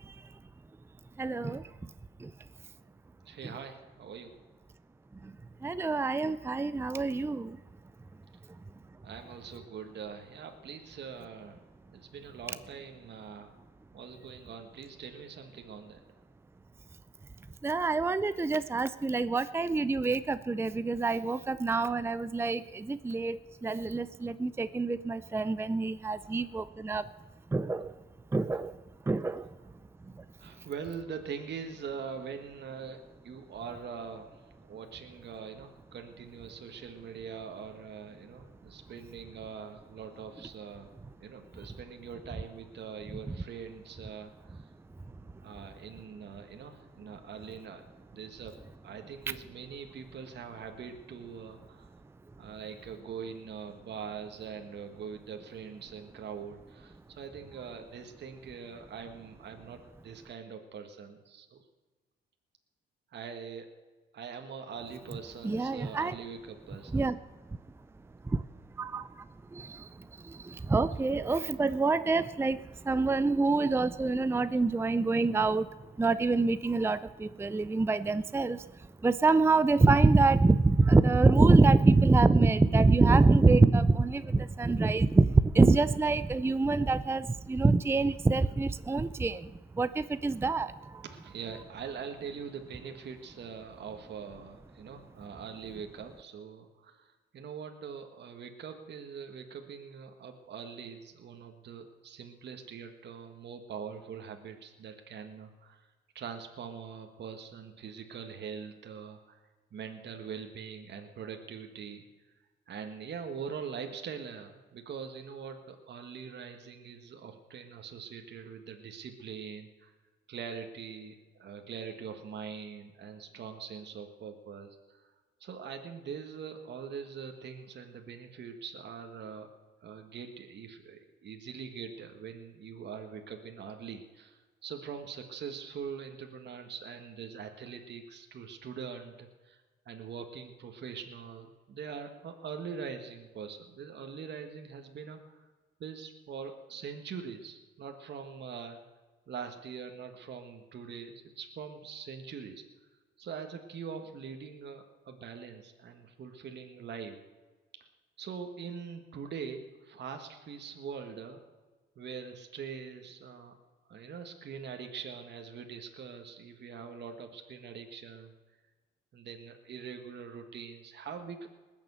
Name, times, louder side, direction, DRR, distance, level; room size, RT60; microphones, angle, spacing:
voice 1, 1.2-1.6 5.6-7.6 17.6-27.0 27.5-27.9 28.3-28.7 29.1-29.4 43.3-43.4 65.4-66.1 66.9-67.2 68.3-68.4 68.8-69.0 69.5-69.8 70.5-72.6 72.9-75.7 76.0-78.6 79.0-89.4 89.8-90.7, right 3 dB, 10° right, 14 dB, 0.5 m, -25 dB
voice 2, 3.2-4.3 9.0-11.6 11.9-13.5 13.9-16.0 30.4-40.9 41.2-44.7 45.4-47.8 48.1-48.5 48.8-51.9 52.4-61.6 63.1-63.7 64.1-67.0 91.1-105.9 106.1-109.4 109.7-112.0 112.7-119.9 120.3-125.1 125.4-129.5 129.8-145.4 145.8-148.8 149.3-152.6 153.2-157.2 158.2-161.4 162.0-163.5 163.9-168.3 169.1-171.5, right 6 dB, 60° right, 5 dB, 1.6 m, -43 dB
20.0 x 7.2 x 8.2 m, 1.3 s
cardioid pair, 90°, 20 cm